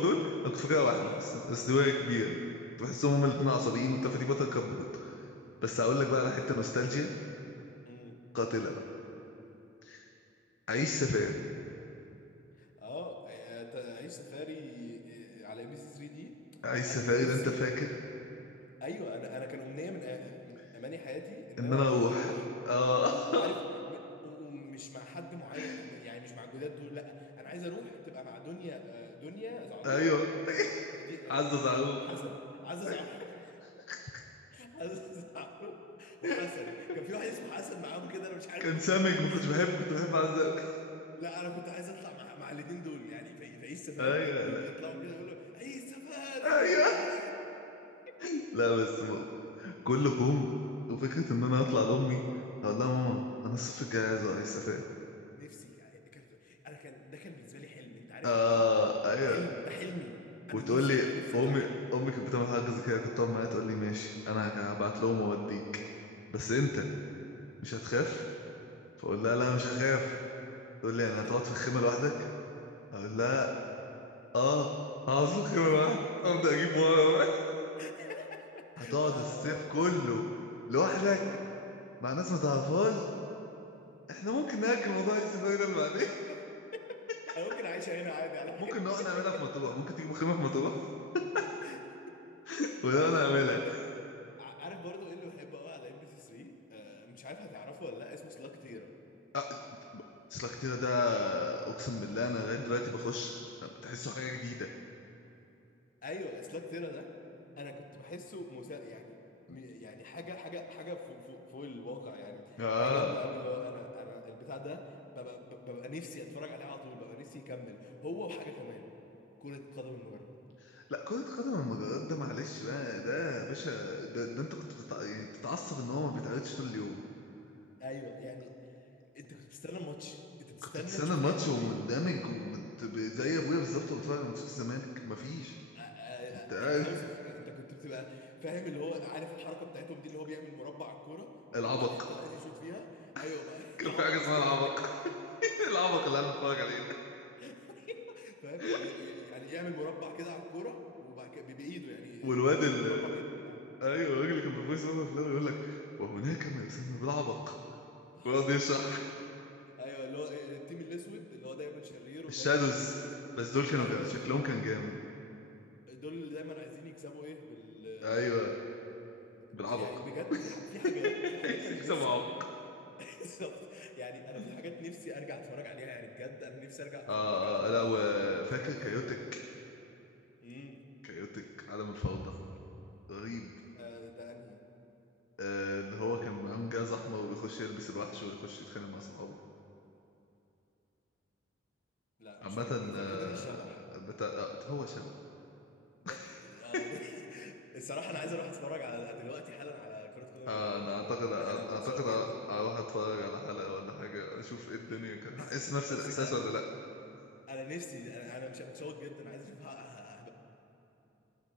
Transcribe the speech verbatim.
دول تفرقوا واحده بس بس دي روايه كبيره تحسهم هما الاتنين عصبيين وانت فادي بطل كبوت. بس هقول لك بقى على حته نوستالجيا قاتله بقى. عيش سفاري. اه عيش سفاري على ام بي سي ثري دي. عيش سفاري ده انت فاكر؟ ايوه انا انا كان امنيه من اماني حياتي ان انا اروح اه مش مع حد معين يعني مش مع الجداد دول لا انا عايز اروح تبقى مع دنيا دنيا زعرور. ايوه عزة زعرور عزة زعرور عزة زعرور وحسن كان في واحد اسمه حسن معاهم كده انا مش عارف كان سامج ما كنتش بحب كنت بحب عزة. لا انا كنت عايز اطلع مع مع الاثنين دول يعني في عيش سفاري. ايوه يطلعوا كده يقولوا عيش سفاري. ايوه لا بس كلكم وفكره ان انا اطلع لامي اقول لها ماما انا الصيف الجاي عايز اروح السفاري. نفسي يعني كان انا كان ده كان بالنسبه لي حلم انت عارف. اه ايوه ده حلمي. وتقول لي امي امي كانت بتعمل حاجه زي كده كنت اقعد معاها تقول لي ماشي انا هبعت لهم واوديك بس انت مش هتخاف؟ فاقول لها لا مش هخاف. تقول لي يعني هتقعد في الخيمه لوحدك؟ اقول لها اه هقعد في الخيمه لوحدي ابدا اجيب ورا. هتقعد الصيف كله لوحدك مع ناس ما تعرفهاش؟ احنا ممكن ناكل موضوع السفاري ده بعدين. ممكن اعيشها هنا عادي على ممكن نقعد نعملها في مطروح. ممكن تجيبوا خيمه في مطروح وده نعملها. عارف برضه ايه اللي بحبه قوي على ام بي سي ثري؟ مش عارف هتعرفه ولا لا اسمه سلاكتيرا. سلاكتيرا ده اقسم بالله انا لغايه دلوقتي بخش تحسه حاجه جديده. ايوه سلاكتيرا ده انا كنت بحسه مسا يعني يعني حاجه حاجه حاجه فوق فوق الواقع يعني. اه انا انا البتاع ده ببقى, ببقى نفسي اتفرج عليه على طول ببقى نفسي يكمل. هو وحاجه كمان كره قدم المجرات. لا كره قدم المجرات ده معلش بقى ده يا باشا ده, ده انت كنت بتتعصب ان هو ما بيتعرضش طول اليوم. ايوه يعني انت كنت بتستنى الماتش انت بتستنى بتستنى الماتش ومندمج زي ابويا بالظبط بتفرج على ماتش الزمالك مفيش. انت عارف انت كنت بتبقى فاهم اللي هو عارف الحركه بتاعتهم دي اللي هو بيعمل مربع على الكوره العبق عايز يشوط فيها. ايوه كان في حاجه اسمها العبق العبق اللي انا بتفرج عليه فاهم يعني يعمل مربع كده على الكوره وبعد كده بايده يعني. والواد ال ايوه الراجل اللي كان بيفوز هو في يقول لك وهناك ما يسمى بالعبق ويقعد يشرح. ايوه اللي هو التيم الاسود اللي هو دايما شرير الشادوز بس دول كانوا شكلهم كان جامد. دول اللي دايما عايزين يكسبوا ايه بال ايوه بالعبق يعني بجد في حاجات يكسبوا عبق يعني انا في حاجات نفسي ارجع اتفرج عليها يعني بجد انا نفسي ارجع اه اه لا وفاكر كايوتك. امم كايوتك عالم الفوضى غريب. آه ده انهي؟ آه اللي هو كان معاه جاز احمر وبيخش يلبس الوحش ويخش يتخانق مع اصحابه. لا عامة بتاع هو شبه الصراحه انا عايز اروح اتفرج على دلوقتي حالا على كره قدم. اه انا اعتقد اعتقد اروح اتفرج على حلقه ولا حاجه اشوف ايه الدنيا كان هحس نفس الاحساس ولا لا. انا نفسي انا انا مش متشوق جدا عايز اشوف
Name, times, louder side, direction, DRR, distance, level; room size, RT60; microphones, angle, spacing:
voice 1, 0.0-2.4 2.8-5.1 5.6-7.1 8.3-8.7 9.8-10.0 10.7-11.5 16.6-17.9 21.6-22.3 22.7-23.5 25.5-25.8 29.8-30.9 31.3-32.0 32.8-33.0 33.9-34.0 36.2-36.4 38.6-40.8 44.0-44.6 46.4-47.0 48.2-49.3 49.6-50.5 50.9-52.2 52.6-54.8 58.2-59.4 60.5-61.1 61.3-65.6 66.3-66.9 67.6-68.2 69.0-70.1 70.8-72.1 72.9-73.5 74.3-74.7 75.1-77.3 78.8-80.2 80.7-81.2 82.0-83.1 84.1-86.1 88.7-90.8 91.1-91.4 92.5-93.6 99.3-99.6 99.9-100.0 100.3-103.3 103.6-104.7 109.5-109.6 112.6-113.1 120.7-127.0 130.9-135.5 136.5-136.9 141.5-141.9 143.2-143.3 143.8-144.7 145.4-146.8 148.6-148.8 152.2-153.2 153.8-157.5 158.2-159.1 162.3-163.0 163.4-165.0 168.0-168.5 169.5-169.9 171.4-171.5 171.9-172.2 174.4-174.6 177.1-179.0 181.0-181.4 181.7-182.3 183.1-183.5 185.4-189.3 192.4-193.6 194.0-195.1 196.1-196.3 200.5-206.6, left 3 dB, 80° left, 4 dB, 0.7 m, -31 dB
voice 2, 1.0-1.3 6.3-6.5 7.8-8.2 12.6-16.4 16.8-17.6 18.8-22.5 23.1-23.6 23.9-30.2 30.5-33.6 34.5-39.4 41.2-47.3 48.1-48.2 55.4-58.7 59.2-61.8 67.0-67.2 71.2-71.6 75.7-76.0 76.4-76.5 77.8-79.9 81.1-81.4 86.3-86.4 86.7-87.1 87.3-89.5 91.6-91.8 92.9-93.2 93.6-93.8 94.4-99.0 106.0-107.1 107.5-109.2 109.5-118.9 119.4-120.3 127.8-128.5 129.1-131.7 135.7-144.4 147.4-153.6 158.1-158.3 159.8-163.3 163.7-164.3 165.9-168.6 169.5-172.2 173.0-178.3 178.6-179.3 180.4-180.8 183.7-184.6 192.2-193.8 196.0-202.4 205.4-206.4 207.5-210.3, left 2 dB, 50° left, 6 dB, 1.0 m, -43 dB
19.5 x 10.5 x 5.5 m, 2.9 s
head